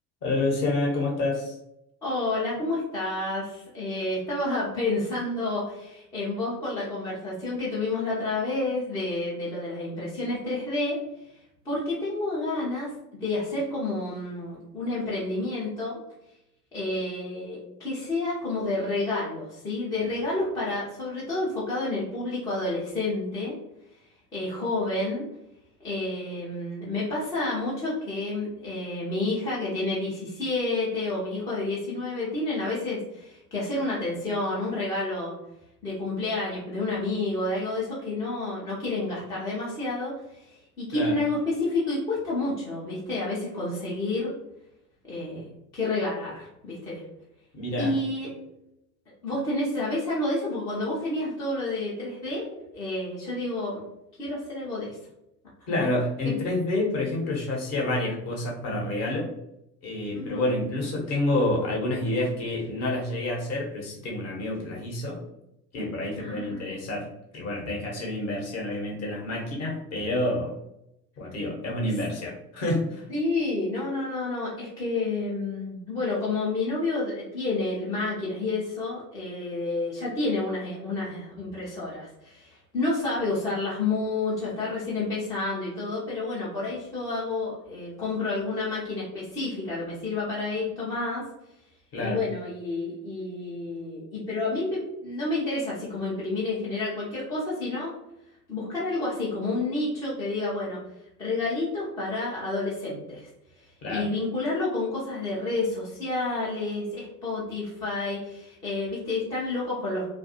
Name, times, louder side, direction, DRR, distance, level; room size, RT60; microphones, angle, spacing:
voice 1, 0.2-1.5 40.9-41.2 47.5-47.9 55.7-59.3 59.8-65.2 65.7-67.1 67.3-70.5 71.2-73.0 91.9-92.2 103.8-104.1, left 2 dB, 35° left, -2 dB, 0.9 m, -28 dB
voice 2, 2.0-11.0 11.3-11.4 11.6-12.9 13.2-16.0 16.7-23.6 24.3-25.3 25.8-35.4 35.8-44.3 45.0-47.0 47.8-48.3 49.2-53.8 54.2-55.0 55.7-55.9 56.2-56.3 60.1-60.5 66.2-66.6 73.1-91.2 92.0-97.9 98.5-100.8 101.2-103.3 103.9-110.0, left 2 dB, 10° left, -7 dB, 0.3 m, -29 dB
2.4 x 2.3 x 2.7 m, 0.83 s
figure-of-eight pair, 75°, 48 cm